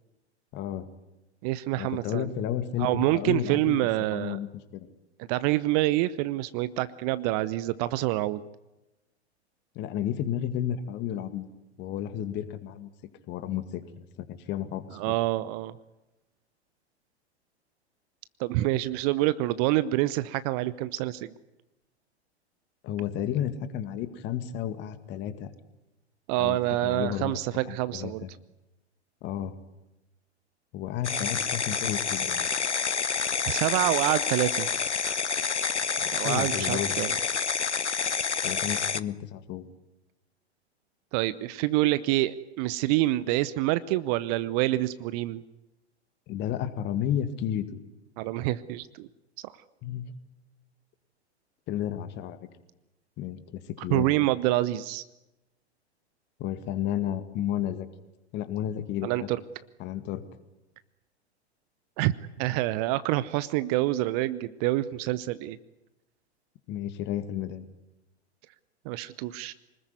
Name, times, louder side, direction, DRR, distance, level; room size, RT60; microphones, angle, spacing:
voice 1, 0.5-0.9 1.8-3.8 4.1-4.5 4.7-4.9 9.8-11.5 11.8-12.9 13.3-15.1 22.8-25.5 26.4-27.3 27.7-28.3 29.2-29.5 30.7-32.5 36.0-37.0 38.4-39.7 46.3-47.8 49.8-50.2 51.7-52.4 53.2-54.3 56.4-57.9 58.3-59.1 59.8-60.2 66.7-67.7, left 10 dB, 30° left, 12 dB, 2.0 m, -32 dB
voice 2, 1.4-2.3 2.8-4.4 5.2-8.4 14.9-15.7 18.4-21.3 26.3-28.2 33.5-34.7 36.1-37.2 41.1-45.4 48.2-49.1 49.4-49.5 53.9-55.0 59.0-59.4 62.0-62.1 62.4-65.6 68.8-69.5, right 16 dB, 35° right, 17 dB, 0.8 m, -27 dB
sound 1, 31.0-39.0, left 5 dB, 85° left, 0.9 m, -28 dB
24.5 x 20.5 x 9.5 m, 0.98 s
figure-of-eight pair, 100°, 34 cm